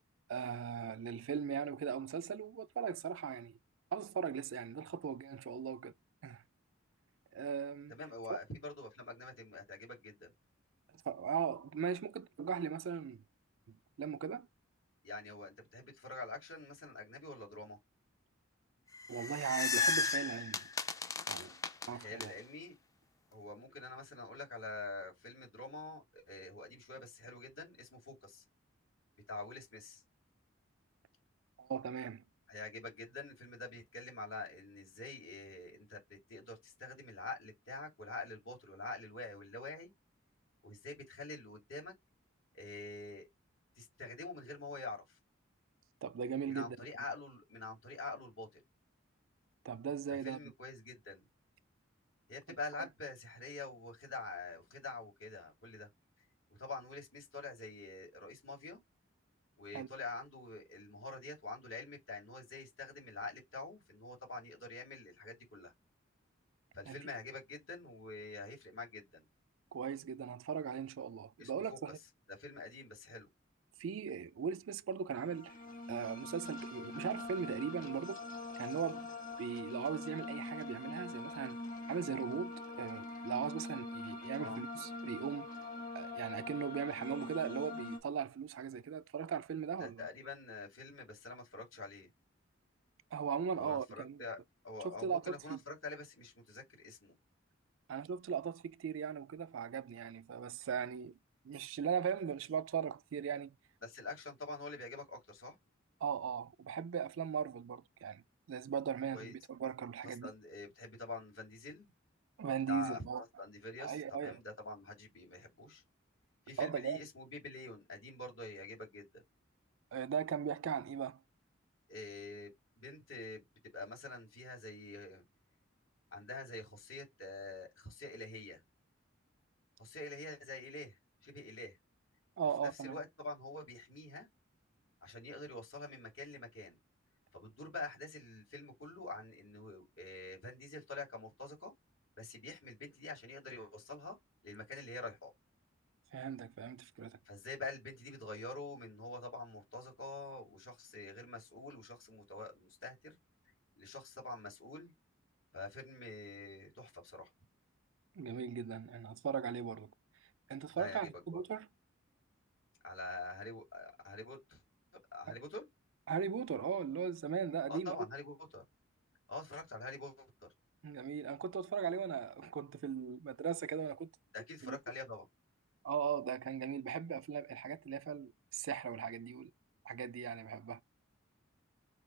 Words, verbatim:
آه للفيلم يعني وكده او مسلسل، وبتفرج الصراحه يعني. عاوز اتفرج لسه يعني، ده الخطوه الجايه ان شاء الله وكده. آم، تمام، هو في برضه افلام اجنبيه هتم- هتعجبك جدا. ف- اه ماشي، ممكن ترجح لي مثلا افلام وكده. يعني هو انت بتحب تتفرج على الاكشن مثلا اجنبي ولا دراما؟ والله عادي، بحب الخيال العلمي يعني، اعرف الخيال حاجه. العلمي. هو ممكن انا مثلا اقول لك على فيلم دراما، آه، هو قديم شويه بس حلو جدا، اسمه فوكس، بتاع ويل سميث. اه تمام. هيعجبك جدا. الفيلم ده بيتكلم على ان ازاي آه، انت بتقدر تستخدم العقل بتاعك والعقل الباطن والعقل الواعي واللاواعي، وازاي بتخلي اللي قدامك آه، تستخدمه من غير ما هو يعرف، طب ده جميل من عن جدا. طريق عقله من عن طريق عقله الباطن. طب ده ازاي ده؟ ففيلم كويس جدا. هي بتبقى العاب سحريه وخدع وخدع وكده كل ده. وطبعا ويل سميث طالع زي رئيس مافيا، حلو. وطالع عنده المهاره ديت وعنده العلم بتاع ان هو ازاي يستخدم العقل بتاعه في ان هو طبعا يقدر يعمل الحاجات دي كلها. يعني فالفيلم في هيعجبك جدا وهيفرق معاك جدا. كويس جدا، هتفرج عليه ان شاء الله. اسمه بقول لك صحيح، فوكس، ده فيلم قديم بس حلو. في ويل سميث برضو كان عامل آه مسلسل، مش عارف فيلم تقريبا برضو، كان هو بي لو عاوز يعمل اي حاجه بيعملها، زي مثلا عامل زي روبوت. آه لو عاوز مثلا ي- يعمل اه، فلوس بيقوم، آه يعني اكنه بيعمل حمام وكده، اللي هو بيطلع الفلوس، حاجه زي كده. اتفرجت على الفيلم ده ده ولا؟ تقريبا فيلم بس انا ما اتفرجتش عليه. هو عموما هو انا اه كان، اتفرجت هو شفت او ممكن لقطات اكون فيه. اتفرجت عليه بس مش متذكر اسمه. انا شفت لقطات فيه كتير يعني وكده، فعجبني يعني، فبس يعني مش اللي انا فاهم، مش بقعد اتفرج كتير يعني. بس الاكشن طبعا هو اللي بيعجبك اكتر، صح؟ اه اه، وبحب افلام مارفل برضو يعني، زي سبايدر مان، كويس. بيتر باركر والحاجات فاست دي. اند بتحبي طبعا فان ديزل، فان بتاع ديزل اه. فاست اند فيريوس، ايوه تمام، ايوه. ده طبعا محدش بي- ما يحبوش. في اه فيلم ده ليه جامد. اسمه بيبي ليون، قديم برضه، هيعجبك جدا. آه، ده كان بيحكي عن ايه بقى؟ إيه، بنت بتبقى مثلا فيها زي عندها زي خاصية آه، خاصية إلهية. خاصية إلهية زي إله، شبه إله. اه وفي اه نفس تمام. الوقت طبعا هو بيحميها عشان يقدر يوصلها من مكان لمكان. فبتدور بقى أحداث الفيلم كله عن إنه آه، فان ديزل طالع كمرتزقة، بس بيحمي البنت دي عشان يقدر يوصلها للمكان اللي هي رايحاه. فهمتك، فهمت فكرتك. فازاي بقى البنت دي بتغيره من هو طبعا مرتزقة وشخص غير مسؤول وشخص متو... مستهتر، لشخص طبعا مسؤول. ففيلم تحفة بصراحة. جميل جدا، انا هتفرج عليه برضو. انت ده اتفرجت على هاري هيعجبك برضه. بوتر؟ على هاري بو... هاري بوتر. هاري بوتر. هاري بوتر اه، اللي هو زمان ده اه قديم قوي. طبعا هاري بوتر. اه اتفرجت على هاري بوتر. جميل، انا كنت بتفرج عليه وانا كنت في المدرسه كده، وانا كنت ده اكيد في اتفرجت عليها طبعا. اه اه، ده كان جميل. بحب افلام الحاجات اللي هي فيها السحر والحاجات دي والحاجات دي يعني بحبها.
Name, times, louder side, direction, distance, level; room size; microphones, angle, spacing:
voice 1, 0.3-3.5 3.9-5.9 6.2-6.4 7.3-7.9 8.3-8.4 11.0-13.2 13.7-14.5 19.1-20.6 21.3-21.6 21.9-22.3 31.6-32.2 46.0-46.8 49.6-50.5 52.8-52.9 59.7-59.9 66.9-67.0 69.7-72.0 73.8-75.5 75.9-78.2 78.6-79.1 79.4-81.6 81.9-85.5 85.9-90.1 93.1-94.2 94.8-95.6 97.9-101.2 101.4-103.5 106.0-110.3 112.4-113.2 113.8-114.4 116.6-117.0 119.9-121.2 132.4-132.9 146.1-147.2 158.2-159.9 160.5-161.7 165.3-165.4 166.1-168.0 170.8-174.1 174.6-174.8 175.8-179.5 179.9-180.8, right 7 dB, 75° right, 0.4 m, -38 dB
voice 2, 7.9-10.3 15.0-17.8 21.8-22.7 23.3-28.4 29.3-30.0 32.5-39.9 40.6-41.9 42.5-43.3 43.8-45.0 46.5-48.6 50.2-51.2 52.3-55.9 56.6-58.8 59.6-65.7 66.7-69.2 71.4-71.9 72.3-73.3 84.4-84.6 89.8-92.1 93.6-94.4 94.6-97.2 103.8-105.5 109.1-109.3 110.0-111.9 112.7-113.0 113.4-115.8 116.5-119.2 121.9-123.4 123.7-125.2 126.1-128.6 129.8-130.9 131.2-131.8 132.6-134.3 135.0-136.8 137.3-141.7 142.2-144.2 144.4-145.3 147.3-153.2 153.8-154.9 155.5-157.3 160.7-161.4 162.8-164.6 165.1-165.7 167.7-168.6 169.3-170.3 174.3-175.2, left 3 dB, 85° left, 3.0 m, -46 dB
sound 1, 18.9-22.3, left 4 dB, 15° left, 0.3 m, -34 dB
sound 2, 75.1-88.0, left 2 dB, 45° left, 1.2 m, -44 dB
6.3 x 2.3 x 3.3 m
head